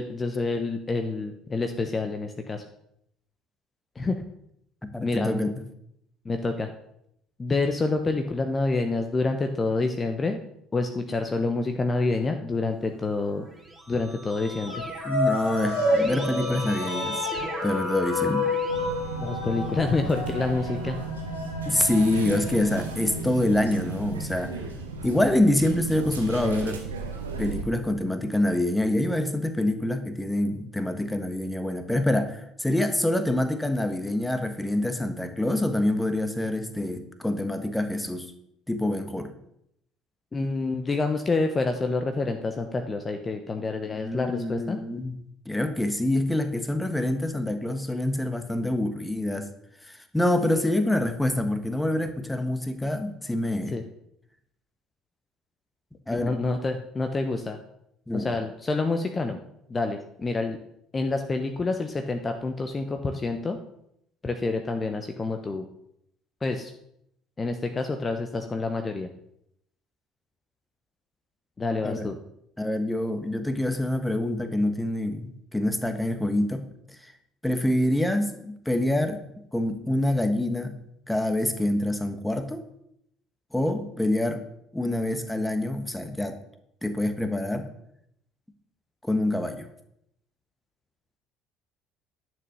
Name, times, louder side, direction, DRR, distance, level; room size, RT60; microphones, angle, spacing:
voice 1, 0.0-2.6 3.9-4.2 5.0-5.4 6.2-6.7 7.4-10.4 10.7-13.4 13.9-14.8 19.2-21.0 40.3-44.8 53.7-53.8 56.1-57.6 58.1-59.4 59.7-60.6 60.9-63.6 64.2-65.6 66.4-66.7 67.4-69.1 71.6-72.1, left 3 dB, 25° left, 6 dB, 1.0 m, -27 dB
voice 2, 4.8-5.6 15.0-17.3 17.6-18.5 21.7-24.6 25.0-26.8 27.4-38.3 38.7-39.4 43.8-45.2 45.4-49.5 49.8-53.8 56.1-56.3 58.1-58.4 71.8-72.1 72.6-77.1 77.4-79.2 79.5-80.8 81.1-82.6 83.5-84.4 84.7-86.4 86.8-87.7 89.0-89.7, left 1 dB, 5° left, 8 dB, 1.4 m, -26 dB
Keyboard (musical), 13.4-20.0, right 1 dB, 10° right, 3.8 m, -38 dB
sound 1, 14.6-23.1, left 2 dB, 75° left, 2.8 m, -30 dB
sound 2, 18.7-27.6, right 3 dB, 75° right, 1.3 m, -35 dB
11.0 x 6.4 x 6.9 m, 0.75 s
figure-of-eight pair, 55°, 0 cm